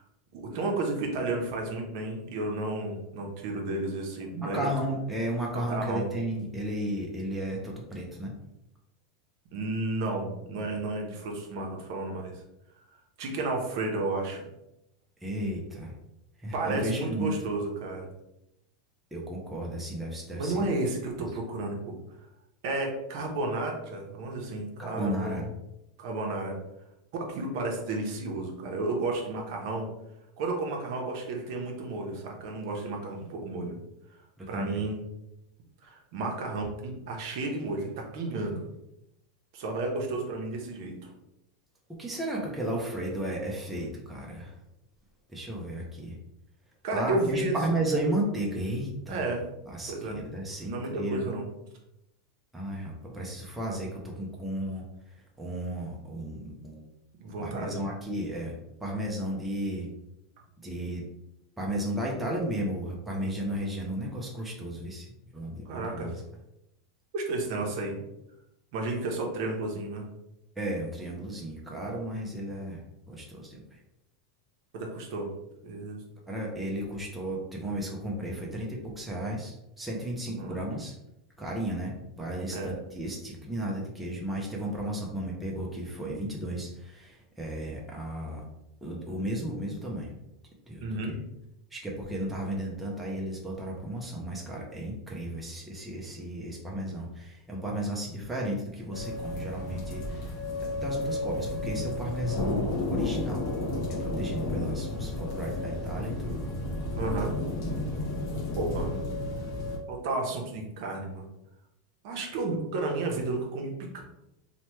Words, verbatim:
Tem uma coisa que o italiano faz muito bem e eu não, não tiro deles esse mérito. Macarrão, é o macarrão que ele Macarrão. tem, ele, ele é todo preto, né? Não, não é, não é de frutos do mar que eu tô falando mais. Chicken Alfredo, eu acho. Eita, eu Parece vejo muito muito. gostoso, cara. Eu concordo, assim, deve, deve Mas não é ser esse que eu tô gostoso. procurando, pô. É carbonara, como assim? Carbonara. Carbo... Carbonara. Pô, aquilo parece delicioso, cara. Eu, eu gosto de macarrão. Quando eu como macarrão, eu gosto que ele tenha muito molho, saca? Eu não gosto de macarrão com pouco molho. Eu Pra também. mim, macarrão tem tá cheio de molho, ele tá pingando. Só é gostoso pra mim desse jeito. O que será que aquele Alfredo é, é feito, cara? Deixa eu ver aqui. Cara, Ah, eu vi queijo esse. parmesão e manteiga. Eita, É, pois é. lasqueira, deve ser Não é muita coisa, incrível. não. Ai, rapaz, eu preciso fazer, que eu tô com, com um, um, um parmesão Vontade. aqui, é parmesão de, de parmesão da Itália mesmo, parmesano reggiano, um negócio gostoso, esse, João de bom demais, Caraca, cara. gostei desse negócio aí. Imagina que é só treino cozinho, né? É, um triângulozinho caro, mas ele é gostoso também. Quanto é que custou? Isso. Cara, ele custou, teve uma vez que eu comprei, foi trinta e poucos reais, cento e vinte e cinco Hum, gramas, carinha, né? Para esse, é. esse tipo de nada de queijo, mas teve uma promoção que a mamãe pegou que foi vinte e dois, é, a, o, o mesmo, o mesmo tamanho do, do que. Uhum. Acho que é porque não tava vendendo tanto, aí eles botaram a promoção. Mas, cara, é incrível esse, esse, esse, esse parmesão. É um parmesão assim diferente do que você come geralmente das outras cópias, porque esse é o parmesão original. É protegido pelas copyright da Itália e tudo. Aham. Opa, voltar ao assunto de carne, mano. Acho que eu nunca na minha vida eu nunca comi picanha.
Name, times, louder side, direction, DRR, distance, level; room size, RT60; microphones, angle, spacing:
voice 1, 0.3-4.7 5.5-6.1 9.5-12.4 13.2-14.4 16.5-18.1 20.4-22.0 22.6-25.5 26.0-26.6 27.2-29.9 30.4-33.8 34.5-35.0 35.8-38.6 39.5-41.1 46.8-47.5 49.1-49.4 49.9-50.2 50.6-51.5 57.2-57.9 65.6-66.1 67.1-68.0 68.7-70.1 74.7-75.3 75.6-76.0 80.4-80.6 82.5-82.8 90.8-91.2 107.0-107.4 108.5-109.1 109.9-111.3 112.0-114.0, right 2 dB, 55° right, 1 dB, 0.7 m, -32 dB
voice 2, 4.4-8.3 15.2-15.9 16.4-17.3 19.1-20.7 21.2-21.3 24.8-25.4 34.4-34.8 42.0-44.6 45.3-46.2 46.9-49.2 49.7-51.3 52.5-54.8 55.4-56.9 57.4-59.9 60.6-61.0 61.6-65.1 65.3-66.1 70.6-72.8 73.1-73.8 76.3-80.9 81.4-88.4 88.8-90.1 90.7-90.9 91.7-103.4 104.0-106.4, right 1 dB, 5° right, -3 dB, 0.4 m, -34 dB
sound 1, 98.9-109.8, left 2 dB, 55° left, 0.7 m, -32 dB
3.0 x 2.1 x 3.0 m, 0.87 s
supercardioid pair, 155°, 3 cm